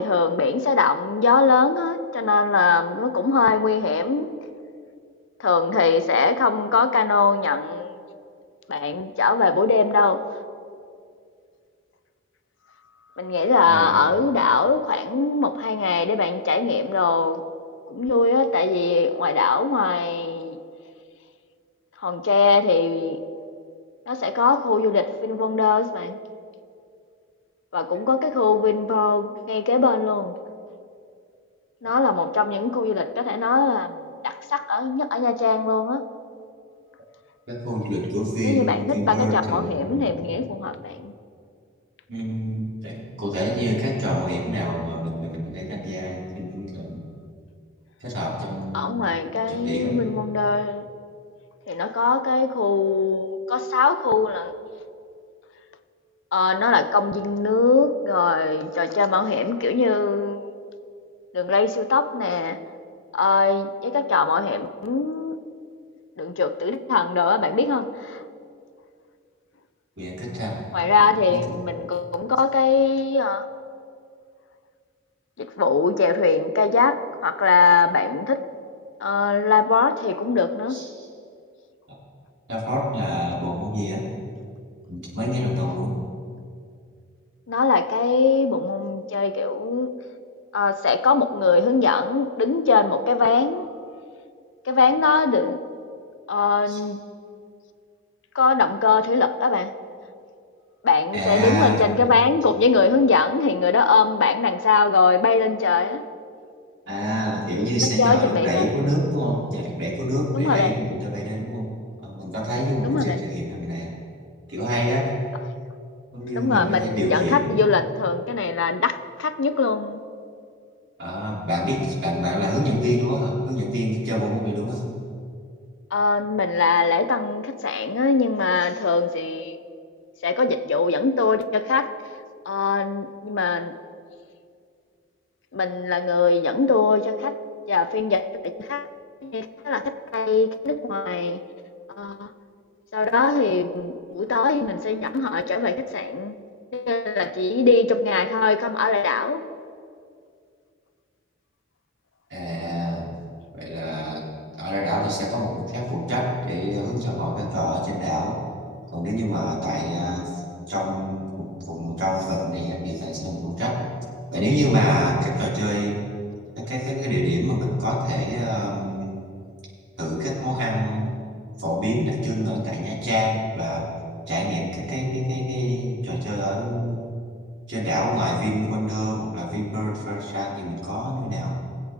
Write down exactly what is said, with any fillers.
Thường biển sẽ động, gió lớn á, cho nên là nó cũng hơi nguy hiểm. Thường thì sẽ không có cano nhận bạn trở về buổi đêm đâu. Mình nghĩ là ở đảo khoảng một hai ngày để bạn trải nghiệm đồ cũng vui á. Tại vì ngoài đảo, ngoài Hòn Tre thì nó sẽ có khu du lịch VinWonders bạn. Và cũng có cái khu Vinpearl ngay kế bên luôn. Nó là một trong những khu du lịch có thể nói là đặc sắc ở nhất ở Nha Trang luôn á. Các khu du lịch của Vin, nếu như bạn thích ba cái trò mạo hiểm thì mình nghĩ phù hợp bạn. Uhm, cụ thể như các trò mạo hiểm nào mà mình mình hay tham gia kết hợp trong ở ngoài cái VinWonders thì nó có cái khu, có sáu khu là ờ, nó là công viên nước, rồi trò chơi mạo hiểm kiểu như đường ray siêu tốc nè, ờ, với các trò mạo hiểm đường trượt tử đích thần đồ bạn biết không? Ngoài ra thì mình cũng có cái uh, dịch vụ chèo thuyền kayak, hoặc là bạn thích uh, lifeboat thì cũng được nữa. Lifeboat là bộ môn gì á? Mới nghe đầu tiên luôn. Nó là cái bộ môn chơi kiểu uh, sẽ có một người hướng dẫn đứng trên một cái ván. Cái ván đó được uh, có động cơ thủy lực đó bạn. Bạn sẽ đứng lên trên cái ván cùng với người hướng dẫn, thì người đó ôm bạn đằng sau rồi bay lên trời á. À, kiểu như sẽ nhờ đẩy của nước đúng không? Chạy đẩy của nước để bay cho bay lên đúng không? Mình có thấy đúng rồi, trải nghiệm này kiểu hay á. Đúng rồi, mình dẫn khách du lịch thường cái này là đắt khách nhất luôn. À, bạn biết bạn bạn là hướng dẫn viên đúng không? Hướng dẫn viên cho bộ môn này đúng không? À, mình là lễ tân khách sạn á, nhưng mà thường thì sẽ có dịch vụ dẫn tour cho khách. À, nhưng mà mình là người dẫn tour cho khách và phiên dịch cho khách. Đó là khách Tây, khách nước ngoài. À, sau đó thì buổi tối thì mình sẽ dẫn họ trở về khách sạn. Nên là chỉ đi trong ngày thôi, không ở lại đảo. À, vậy là ở lại đảo thì sẽ có một người khác phụ trách để hướng dẫn họ cách thở ở trên đảo. Còn nếu như mà tại uh, trong vùng trong phần này thì phải sẽ phụ trách. Và nếu như mà các trò chơi, các cái, cái, cái địa điểm mà mình có thể uh, thử các món ăn phổ biến đặc trưng ở tại Nha Trang và trải nghiệm các cái cái cái, cái trò chơi ở trên đảo ngoài VinWonders hoặc là Vinpearl thì mình có như nào?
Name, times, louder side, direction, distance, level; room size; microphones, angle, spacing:
voice 1, 0.0-4.3 5.4-8.0 8.7-10.2 13.2-17.4 17.9-20.6 22.0-23.2 24.1-26.2 27.7-30.3 31.8-34.0 34.2-36.0 38.4-41.1 48.7-50.8 51.7-54.5 56.3-60.5 61.3-62.6 63.1-65.4 66.2-68.2 70.7-73.5 75.4-78.4 79.0-80.8 87.5-89.9 90.5-93.7 94.7-95.6 96.3-97.0 98.3-99.7 100.8-106.0 107.8-108.7 110.3-110.8 112.8-113.2 116.3-120.0 125.9-129.5 130.2-131.9 132.5-133.7 135.5-137.4 137.7-138.9 139.2-141.4 142.0-142.3 142.9-146.3 146.7-149.4, left 5 dB, 75° left, 0.6 m, -21 dB
voice 2, 13.6-14.0 37.5-40.3 42.1-47.1 48.0-49.1 49.5-50.0 70.0-70.7 71.3-71.6 80.7-81.1 81.9-82.0 82.5-84.1 84.9-86.0 96.7-96.8 101.1-101.8 106.9-111.7 112.0-113.9 114.5-115.1 116.1-117.7 121.0-124.9 152.3-153.1 153.5-154.2 154.6-158.4 158.9-160.4 160.7-163.8 164.3-166.0 166.6-169.2 170.0-171.1 171.6-173.9 174.3-177.1 177.7-181.6, equal, 65° right, 3.3 m, -26 dB
20.5 x 8.0 x 3.6 m
head